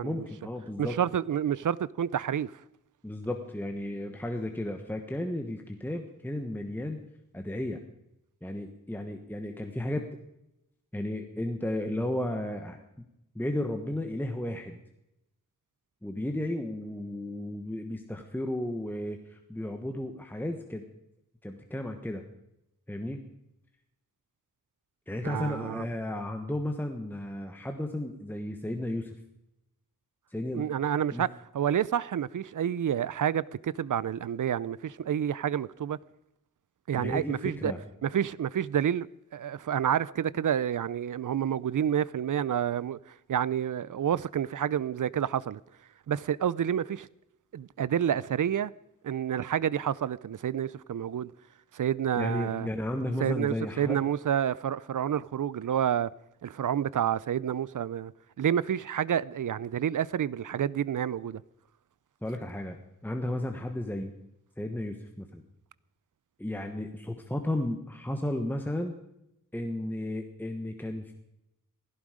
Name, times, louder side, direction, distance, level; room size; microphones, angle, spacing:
voice 1, 0.0-1.0 3.0-7.0 7.3-7.8 8.4-10.1 10.9-13.0 13.3-14.8 16.0-20.8 21.4-22.2 22.9-23.2 25.1-29.2 30.3-30.7 31.1-31.3 37.0-37.8 52.2-54.1 62.2-62.8 63.0-64.1 64.6-65.4 66.4-69.0 69.5-71.1, left 1 dB, 5° left, 1.2 m, -34 dB
voice 2, 0.8-2.5 25.2-25.8 30.5-36.0 36.9-37.7 38.0-39.1 39.3-45.6 46.1-47.1 47.5-48.7 49.0-51.3 51.7-52.7 53.2-56.1 56.4-58.1 58.4-61.4, right 9 dB, 65° right, 0.5 m, -29 dB
17.0 x 15.5 x 5.0 m
wide cardioid pair, 120°, 33 cm